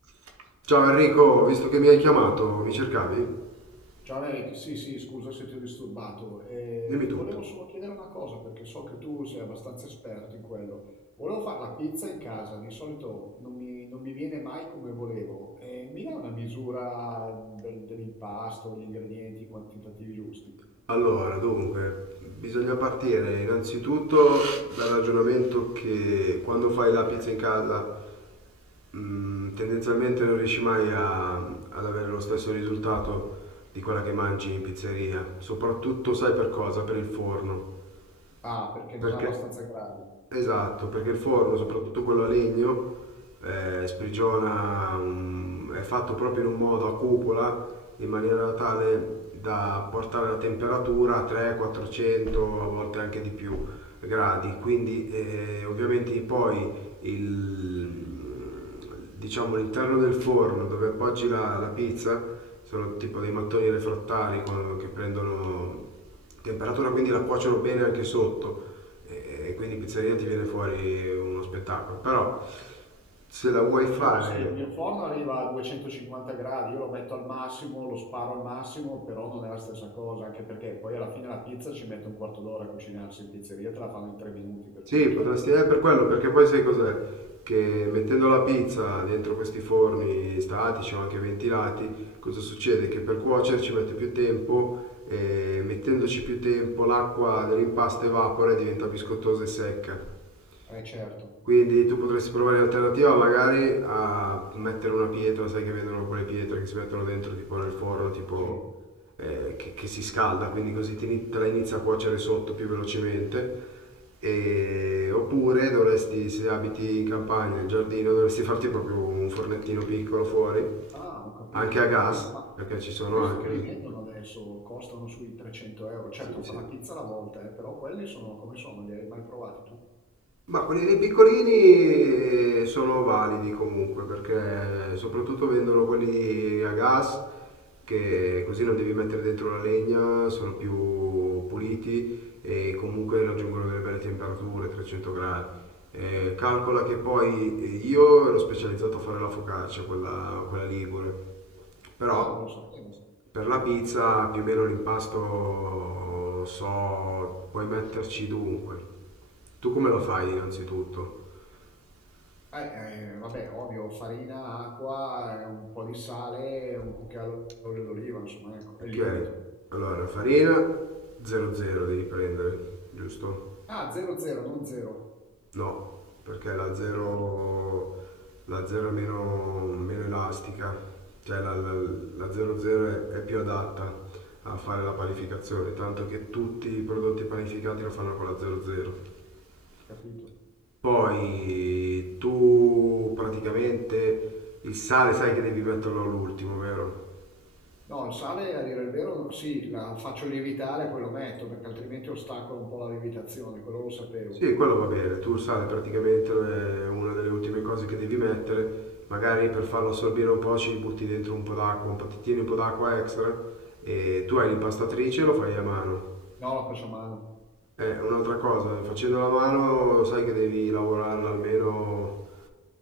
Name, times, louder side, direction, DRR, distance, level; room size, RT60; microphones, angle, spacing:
voice 1, 0.7-3.3 6.9-7.2 20.9-21.9 22.2-27.8 28.9-33.2 33.7-37.6 39.0-39.3 40.3-42.8 43.4-47.6 48.0-49.0 49.3-53.7 54.0-56.7 57.0-62.2 62.7-65.8 66.4-68.5 69.1-72.8 73.3-74.5 84.9-87.0 87.5-91.9 92.2-94.7 95.1-100.0 101.5-108.5 109.2-113.5 114.2-120.7 121.5-122.2 122.7-123.6 126.3-126.4 130.5-137.2 137.9-142.1 142.4-145.4 145.9-151.1 152.0-152.2 153.3-158.8 159.6-161.1 169.0-169.2 169.7-170.7 171.2-172.6 172.9-173.4 175.5-175.8 176.3-177.8 178.5-180.8 181.3-183.9 184.4-188.9 190.8-194.2 194.6-196.9 204.4-208.7 209.1-213.4 213.9-216.0 217.8-222.1, right 1 dB, 90° right, 3 dB, 1.1 m, -25 dB
voice 2, 4.0-10.8 11.2-20.6 38.4-40.0 41.6-41.8 73.9-85.5 100.7-101.3 108.4-108.6 120.9-122.4 123.1-129.8 152.1-152.9 157.8-157.9 162.5-169.2 173.7-175.0 176.8-177.3 189.9-190.3 197.9-204.4 216.4-217.2, left 1 dB, 5° left, -2 dB, 1.5 m, -36 dB
11.5 x 5.2 x 2.4 m, 1.2 s
head